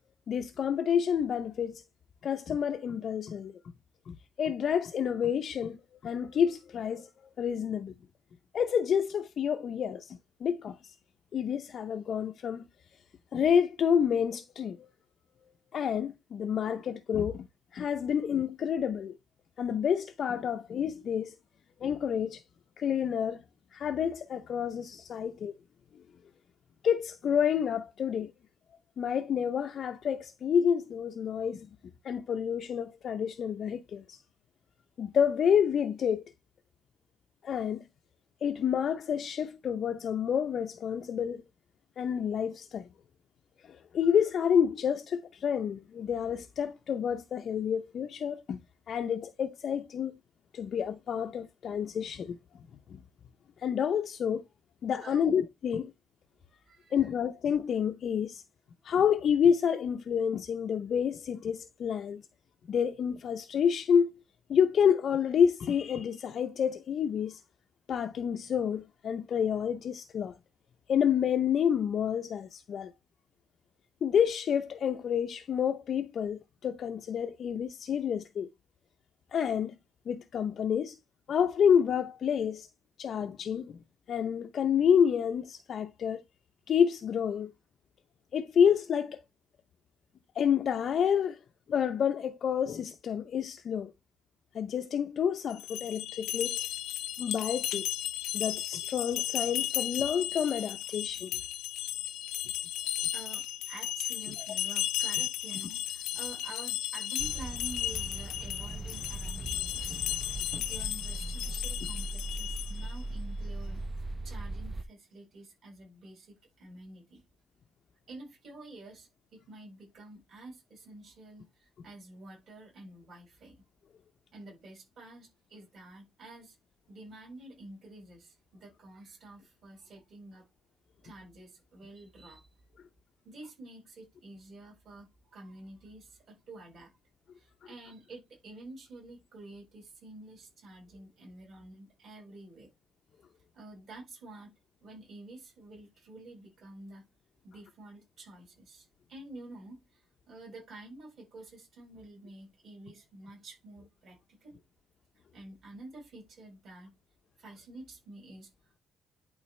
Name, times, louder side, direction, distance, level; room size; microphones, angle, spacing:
voice 1, 0.3-1.8 2.2-3.7 4.1-5.8 6.0-7.1 7.4-7.9 8.5-10.8 11.3-12.6 13.3-14.9 15.7-17.5 17.7-19.2 19.6-21.3 21.8-22.4 22.8-23.4 23.7-25.5 26.8-28.3 29.0-31.7 32.0-34.2 35.0-36.2 37.4-37.9 38.4-41.4 42.0-42.9 43.6-48.6 48.9-50.2 50.5-52.4 52.9-53.0 53.6-54.4 54.8-55.9 56.9-58.4 58.8-62.2 62.7-64.1 64.5-67.4 67.9-70.3 70.9-72.9 74.0-78.5 79.3-79.7 80.1-81.0 81.3-82.7 83.0-83.8 84.1-86.2 86.7-87.5 88.3-89.2 90.4-91.4 91.7-93.9 94.5-96.6 97.2-97.9 98.3-101.3, left 8 dB, 40° left, 0.5 m, -29 dB
voice 2, 55.0-55.3 56.7-57.1 103.1-110.0 110.4-113.8 114.2-117.2 118.1-123.6 124.3-126.6 126.9-130.5 131.0-132.5 133.2-137.0 137.4-142.7 143.5-144.5 144.8-147.1 147.4-154.6 155.1-156.9 157.4-158.8, right 2 dB, 40° right, 5.2 m, -49 dB
sound 1, 95.5-112.9, left 13 dB, 85° left, 0.5 m, -35 dB
Canon Street - Routemaster bus journey, 107.2-114.8, right 2 dB, 15° right, 0.4 m, -39 dB
11.0 x 3.8 x 3.2 m
cardioid pair, 165°, 0 cm